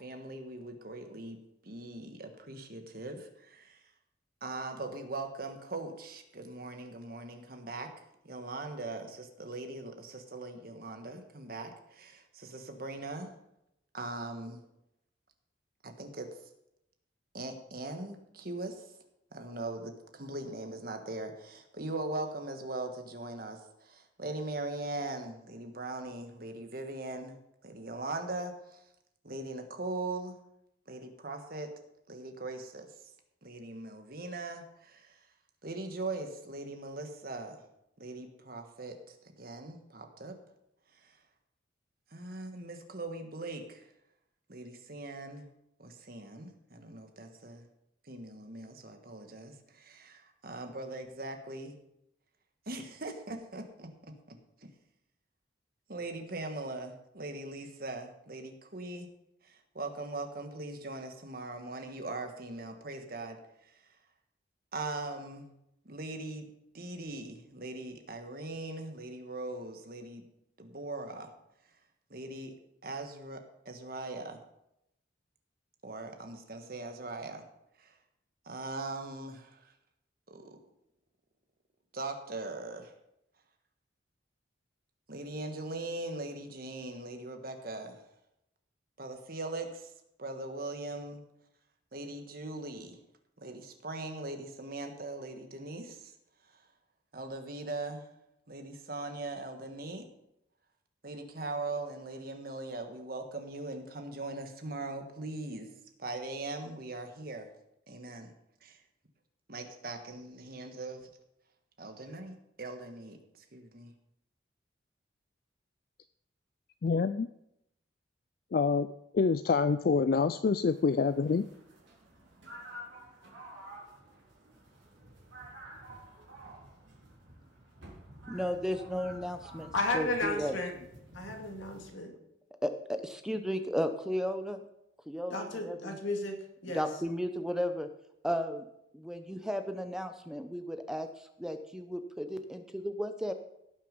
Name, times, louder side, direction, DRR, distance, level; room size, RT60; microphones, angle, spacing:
voice 1, 0.0-1.4 1.6-3.8 4.4-13.3 13.9-14.6 15.8-16.3 17.3-18.9 19.3-27.3 27.6-28.8 29.2-30.4 30.9-31.7 32.1-33.1 33.4-35.2 35.6-37.6 38.0-40.3 40.9-41.2 42.1-43.9 44.5-45.4 45.8-47.6 48.0-51.8 52.6-53.9 54.3-54.4 55.9-59.1 59.4-63.8 64.7-65.5 65.8-70.2 70.6-71.3 72.1-72.5 72.8-74.4 75.8-77.4 77.8-77.9 78.4-79.7 80.3-80.6 81.9-82.9 85.1-88.0 89.0-89.9 90.2-91.2 91.9-93.0 93.4-96.1 96.5-96.6 97.1-98.1 98.5-100.0 101.0-105.7 106.0-107.5 107.9-108.3 108.6-108.8 109.5-111.1 111.8-113.9, right 2 dB, 50° right, 5 dB, 1.5 m, -40 dB
voice 2, 116.8-117.3 118.5-118.9 119.1-121.4, left 5 dB, 45° left, 12 dB, 0.3 m, -26 dB
sound 1, 120.7-131.9, right 1 dB, 75° right, 4.0 m, -51 dB
voice 3, 128.3-130.6 132.6-134.6 135.1-135.3 135.6-136.0 136.7-137.9 138.2-138.7 138.9-143.3, equal, 5° right, 7 dB, 0.6 m, -34 dB
voice 4, 129.7-130.8 131.1-132.1 135.3-136.4 136.6-136.8, left 2 dB, 80° left, 3 dB, 2.3 m, -33 dB
17.0 x 6.4 x 5.3 m, 0.81 s
head